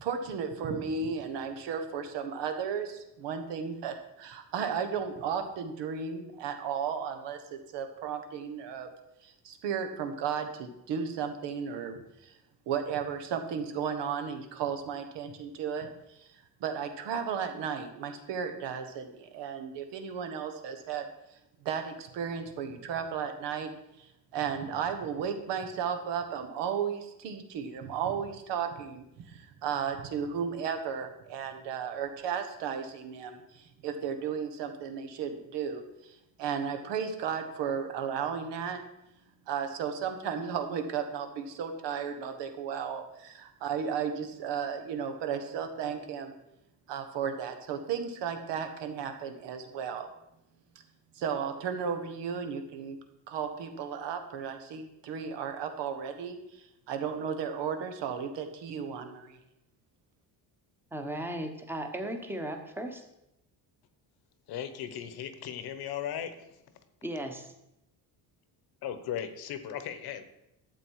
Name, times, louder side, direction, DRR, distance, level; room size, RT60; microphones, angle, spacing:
voice 1, 0.0-8.9 9.2-12.3 12.7-16.3 16.6-23.7 24.0-38.8 39.5-46.3 46.9-50.1 51.1-53.0 53.3-59.4, right 7 dB, 85° right, 7 dB, 1.6 m, -34 dB
voice 2, 60.9-63.1 67.0-67.5, right 1 dB, 5° right, 5 dB, 1.0 m, -36 dB
voice 3, 64.5-66.5 68.8-70.2, left 9 dB, 65° left, 11 dB, 1.1 m, -37 dB
12.5 x 7.8 x 4.7 m, 0.86 s
cardioid pair, 175°, 41 cm